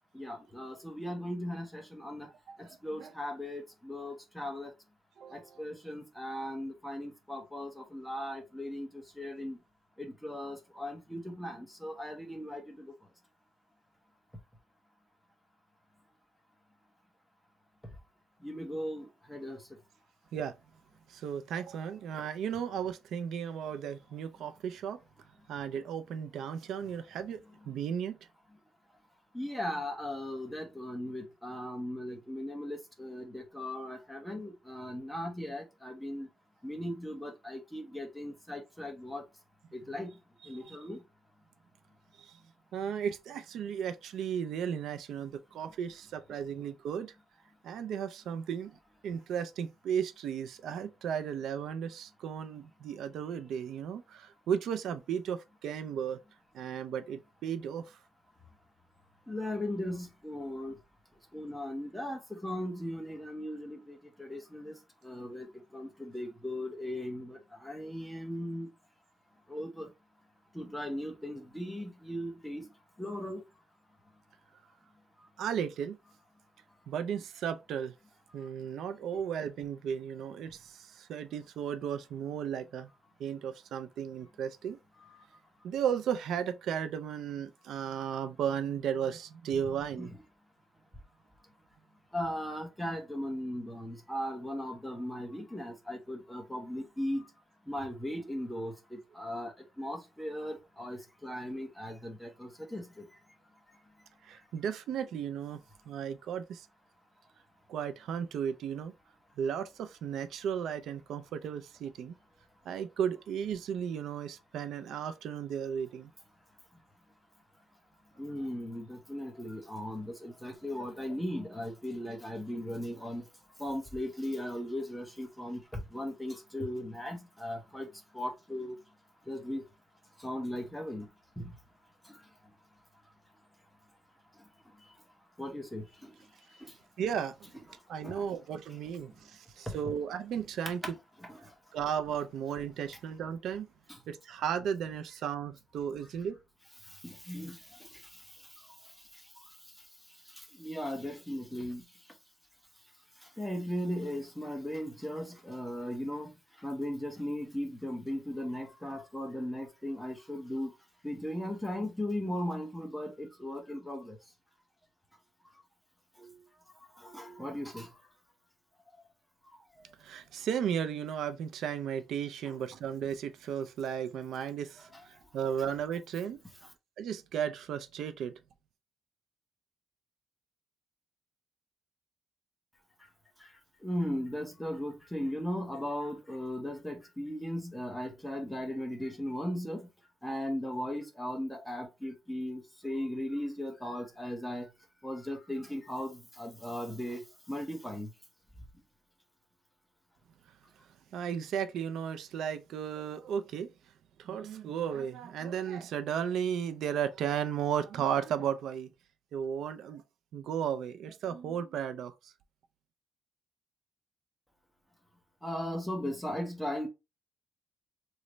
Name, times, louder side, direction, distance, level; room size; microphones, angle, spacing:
voice 1, 0.1-2.3 2.6-4.7 5.3-9.6 10.0-12.9 18.4-19.6 26.8-26.9 29.3-36.3 36.6-39.2 39.7-40.1 40.4-41.0 59.3-60.8 61.3-64.8 65.0-68.7 69.5-69.9 70.5-72.7 73.0-73.4 78.4-78.5 85.0-85.2 90.0-90.2 92.1-97.3 97.7-103.1 118.2-123.2 123.6-127.9 128.1-128.8 129.3-129.6 130.2-131.1 131.4-131.6 132.0-132.2 135.4-136.1 136.6-136.7 137.7-137.8 138.0-138.3 141.2-141.5 143.9-144.0 146.8-148.2 148.6-149.2 150.3-151.8 153.4-160.7 161.0-164.2 166.2-166.4 166.9-167.9 172.5-172.6 174.9-175.0 183.4-183.5 183.8-189.9 190.2-194.7 195.0-198.1 215.4-216.9, left 1 dB, 5° left, 0.7 m, -38 dB
voice 2, 2.5-3.1 5.2-5.6 20.3-20.5 21.1-25.0 25.5-28.2 40.7-40.8 42.2-42.4 42.7-47.1 47.6-48.7 49.0-56.2 56.5-58.0 75.4-76.0 76.9-77.9 78.3-82.9 83.2-84.8 85.6-90.1 104.2-105.6 105.9-106.7 107.7-108.9 109.4-112.2 112.7-116.1 137.0-137.3 137.9-140.8 141.7-143.7 144.1-146.4 170.0-176.4 177.0-178.3 201.1-203.7 204.2-208.9 209.3-210.0 210.3-212.3, right 8 dB, 70° right, 0.3 m, -35 dB
3.1 x 2.0 x 3.8 m
cardioid pair, 175°, 0 cm